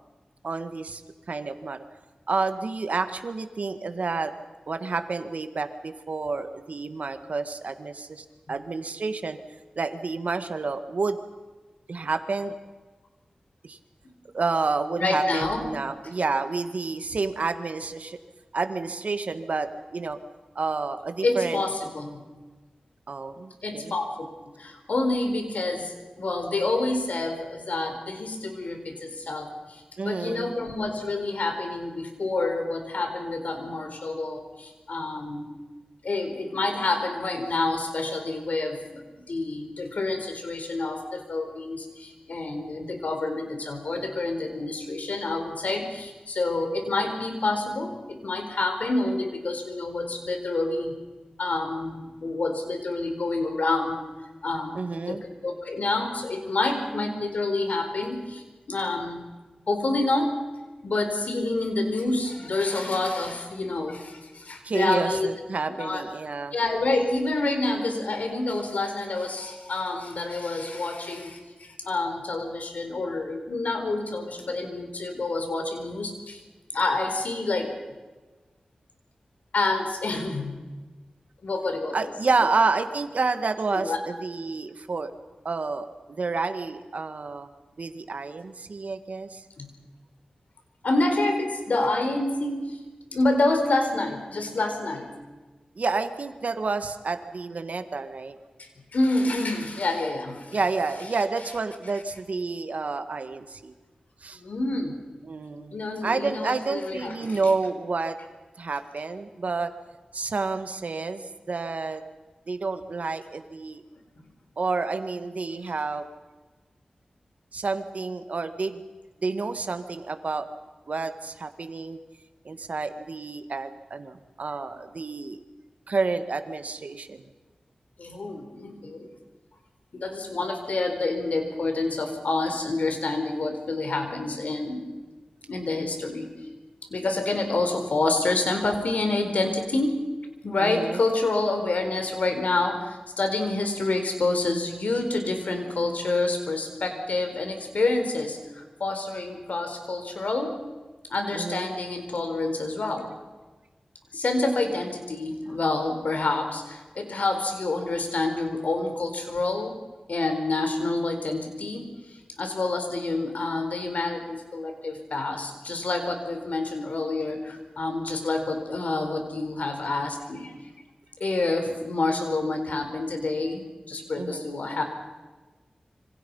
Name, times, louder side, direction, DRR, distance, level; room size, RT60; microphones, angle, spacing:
voice 1, 0.4-1.0 1.3-1.8 2.3-4.3 4.7-9.4 9.8-11.2 11.9-12.5 13.6-13.8 14.3-18.2 18.5-20.2 20.6-21.6 23.1-23.9 30.0-30.5 54.7-55.2 64.6-66.6 81.9-85.1 85.4-87.5 87.8-89.4 95.8-98.4 100.5-103.7 104.2-104.4 105.2-108.2 108.6-109.7 110.1-112.0 112.5-113.8 114.6-116.1 117.5-118.8 119.2-120.5 120.9-122.0 122.5-125.4 125.9-127.3 140.6-141.0 151.3-151.7 174.2-174.5, right 4 dB, 70° right, 9 dB, 1.8 m, -29 dB
voice 2, 15.0-15.7 21.2-22.2 23.6-24.3 24.6-35.5 36.0-50.9 51.4-54.0 54.4-54.8 55.1-59.2 59.7-60.3 60.8-65.3 65.7-66.0 66.5-76.4 76.7-77.7 79.5-80.5 81.4-82.0 83.7-84.0 89.6-89.7 90.8-92.8 93.1-95.2 98.6-100.6 104.3-105.0 105.7-107.4 128.0-129.1 129.9-134.9 135.5-136.3 136.9-140.0 140.4-150.5 151.1-153.1 154.1-159.7 160.1-170.5 171.2-173.6 173.9-174.8, left 2 dB, 80° left, 5 dB, 4.4 m, -28 dB
27.0 x 25.0 x 5.6 m, 1.3 s
wide cardioid pair, 65°, 3 cm